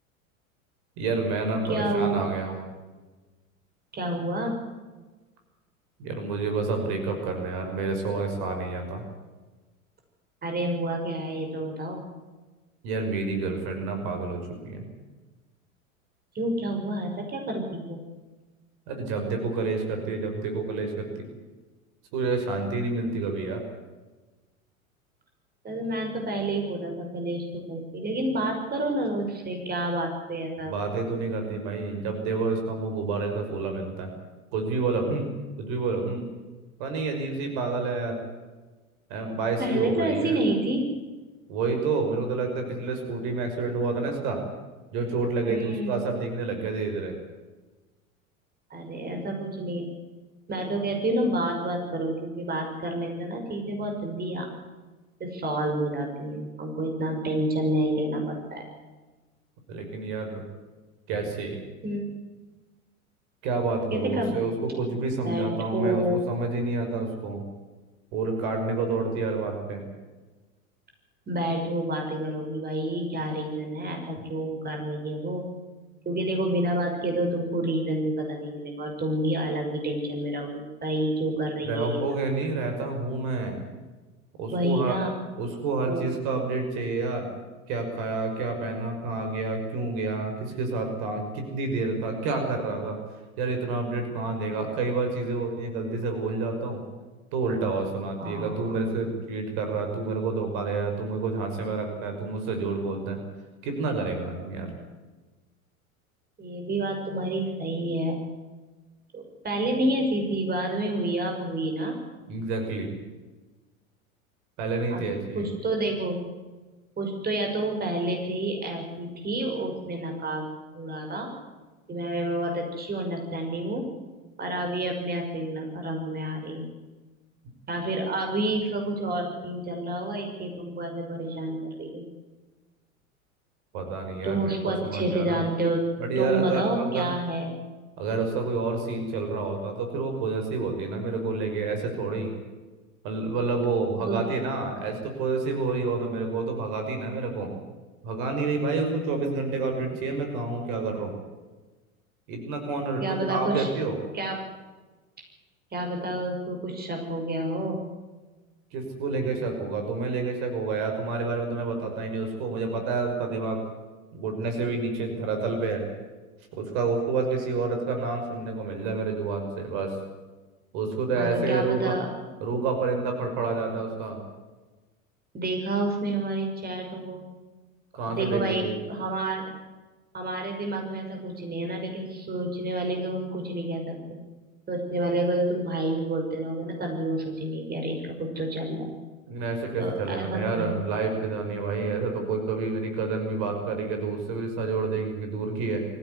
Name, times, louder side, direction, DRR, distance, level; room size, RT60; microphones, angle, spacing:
voice 1, 1.0-2.7 6.0-9.0 12.8-14.8 18.9-21.3 22.1-23.6 30.6-34.1 34.5-35.3 35.6-36.2 36.8-38.2 39.1-40.4 41.5-44.4 44.9-47.1 59.7-60.4 61.1-61.6 63.4-67.5 68.1-69.8 81.6-83.6 84.4-85.0 85.4-87.3 87.7-93.0 93.4-96.8 97.3-103.2 103.6-104.8 112.3-113.0 114.6-115.5 133.7-135.4 136.0-137.1 138.0-142.3 143.0-147.5 148.0-151.2 152.3-154.0 158.7-163.6 164.1-165.8 166.5-170.0 170.7-171.9 172.4-174.2 177.9-178.8 189.3-195.8, right 3 dB, 50° right, 5 dB, 6.0 m, -29 dB
voice 2, 1.7-2.2 3.9-4.6 10.4-12.0 16.3-18.0 23.0-23.2 25.6-30.8 39.3-40.9 45.5-46.0 48.7-49.9 50.5-54.5 55.2-58.6 61.8-62.2 63.9-64.4 65.2-66.3 71.3-75.4 76.0-82.0 84.5-85.1 85.8-86.1 98.2-98.7 106.4-108.2 109.1-112.0 114.9-115.0 115.3-116.2 117.0-120.5 120.7-121.3 121.9-123.9 124.4-126.7 127.7-132.1 134.2-135.9 136.2-137.5 144.1-144.2 153.0-153.7 154.1-154.4 155.7-157.8 171.1-172.1 175.3-177.3 178.1-179.5 180.1-184.2 184.7-188.9 189.8-190.8, right 1 dB, 20° right, 3 dB, 5.9 m, -29 dB
24.5 x 15.5 x 9.8 m, 1.2 s
figure-of-eight pair, 90°, 42 cm